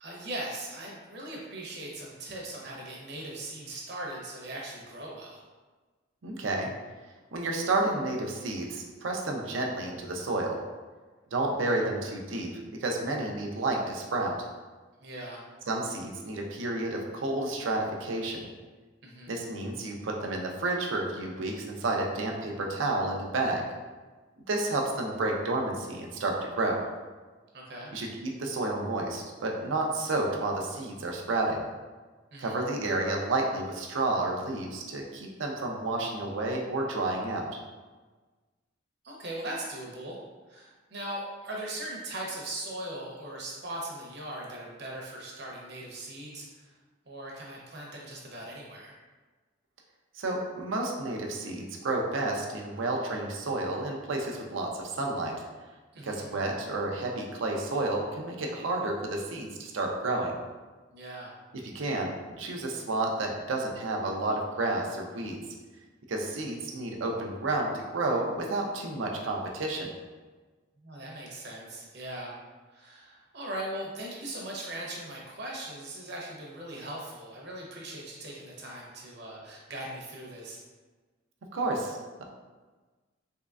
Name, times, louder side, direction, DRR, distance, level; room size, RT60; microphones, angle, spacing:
voice 1, 0.0-5.4 11.6-11.9 15.0-15.4 19.0-19.4 27.5-27.9 32.3-32.7 39.0-40.2 40.5-46.7 47.1-48.9 55.9-56.3 60.9-61.3 70.8-72.3 72.7-80.6, right 1 dB, 60° right, -2 dB, 0.8 m, -39 dB
voice 2, 6.2-6.7 7.3-10.6 11.3-14.4 15.7-18.4 19.3-23.6 24.5-26.8 27.9-31.6 32.4-37.5 50.2-55.3 56.0-60.3 61.7-65.4 66.1-69.9 81.5-82.2, right 2 dB, 90° right, 0 dB, 0.6 m, -31 dB
3.6 x 3.1 x 2.4 m, 1.3 s
head